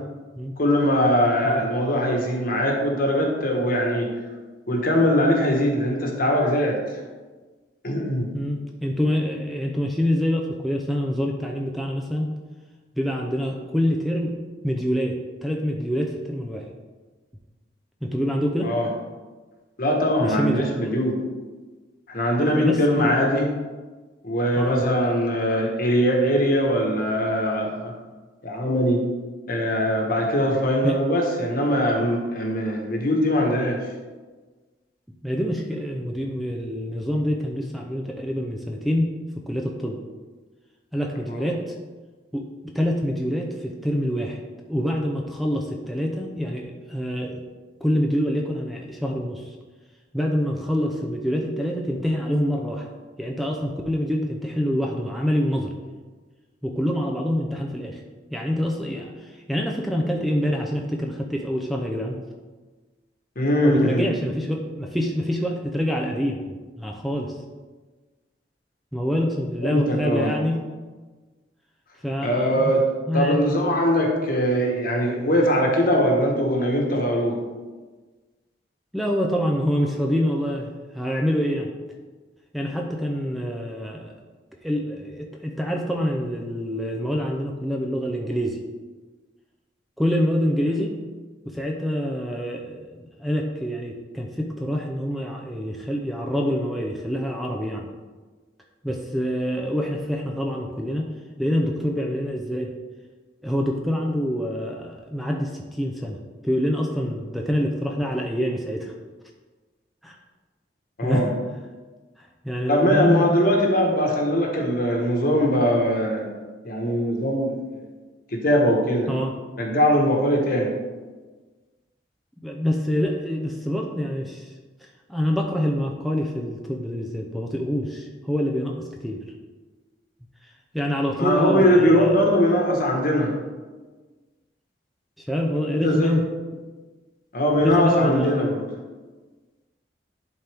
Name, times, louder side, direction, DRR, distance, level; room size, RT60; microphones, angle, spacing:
voice 1, 0.6-4.1 4.7-7.0 7.8-8.3 18.6-18.9 19.8-21.2 22.1-23.5 24.2-27.9 28.4-29.1 29.5-33.8 63.3-64.1 69.6-70.3 72.2-72.9 73.1-77.4 111.0-111.3 112.7-116.3 116.6-117.9 118.3-119.1 119.6-120.7 131.1-133.3 135.7-136.1 137.3-138.6, equal, 55° left, 1 dB, 1.4 m, -21 dB
voice 2, 8.3-12.3 13.0-14.4 14.6-15.2 15.4-16.7 18.0-18.7 20.2-20.9 22.4-23.1 24.6-24.8 30.8-30.9 35.2-39.1 39.5-40.0 40.9-41.7 42.3-44.4 44.7-47.4 47.8-49.6 50.1-52.9 53.2-55.7 56.6-58.0 58.3-62.2 63.6-67.3 68.9-70.6 72.0-72.8 73.1-73.4 78.9-80.7 80.9-81.7 82.5-84.2 84.6-88.6 90.0-91.0 91.5-97.9 98.8-101.1 101.4-102.7 103.4-106.2 106.4-108.9 110.0-110.2 111.0-111.3 112.2-113.3 119.1-119.3 122.4-124.5 125.1-129.2 130.4-132.3 135.2-136.2 137.6-138.5, equal, ahead, 0 dB, 0.6 m, -26 dB
11.0 x 4.4 x 3.5 m, 1.3 s
head